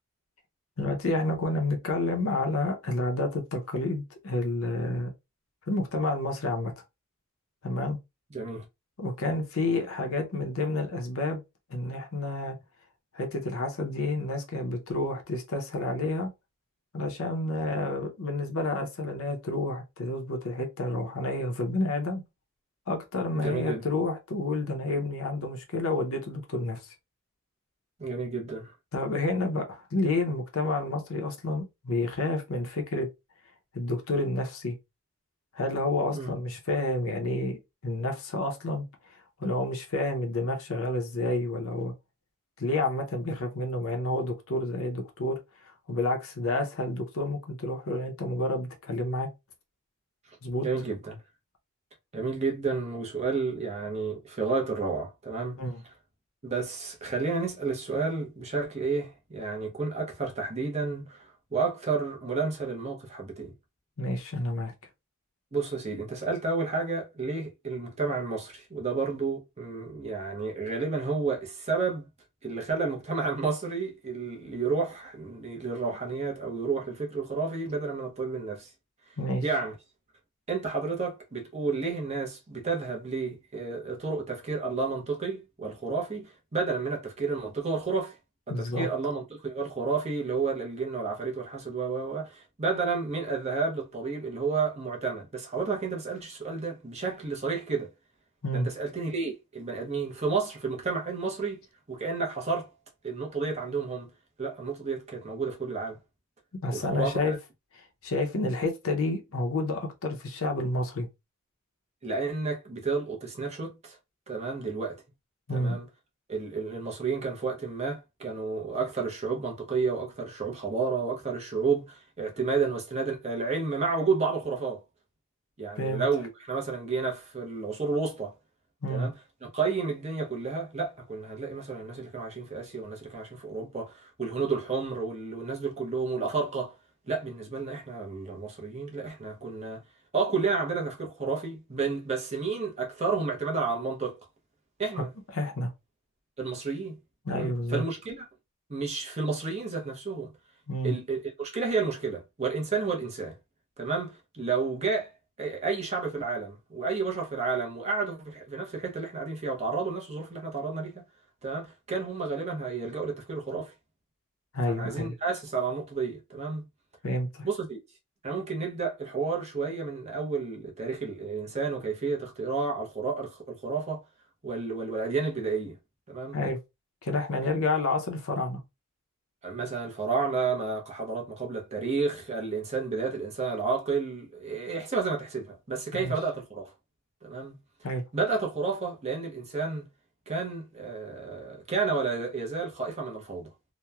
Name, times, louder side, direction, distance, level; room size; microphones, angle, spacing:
voice 1, 0.8-5.1 5.7-6.7 7.6-8.0 9.0-11.4 11.7-12.6 13.1-16.3 16.9-22.2 22.9-26.8 28.9-33.1 33.7-34.8 35.5-38.8 39.4-41.9 42.6-49.3 50.4-50.7 55.6-55.8 64.0-64.7 79.2-79.4 88.5-88.9 98.4-98.7 106.6-107.4 108.0-111.1 115.5-115.8 125.8-126.0 128.8-129.1 145.0-145.1 145.3-145.7 147.2-147.8 150.7-151.0 164.5-165.1 167.0-167.5 176.3-176.6 177.0-178.6 185.9-186.1 187.8-188.0, left 2 dB, 70° left, 0.6 m, -29 dB
voice 2, 8.3-8.6 23.3-23.8 28.0-28.7 36.1-36.3 50.3-50.4 50.6-51.2 52.1-55.6 56.4-63.5 65.5-72.0 72.4-78.7 79.1-79.2 79.4-79.7 80.5-88.2 88.6-97.9 98.5-101.6 101.9-102.7 103.0-104.1 104.4-106.0 106.7-107.4 112.0-114.0 114.3-115.0 115.5-115.9 116.3-124.8 125.6-128.3 128.9-129.1 129.4-136.7 137.1-139.8 140.1-144.2 144.8-145.1 146.4-147.0 147.3-148.2 148.7-150.3 150.8-153.4 153.8-155.1 155.4-161.0 161.4-163.7 164.6-166.6 167.4-167.8 168.2-174.0 174.4-175.8 176.1-176.4 179.4-186.7 187.2-187.6 188.1-189.9 190.3-193.5, right 4 dB, 30° right, 0.7 m, -31 dB
2.9 x 2.1 x 2.2 m
head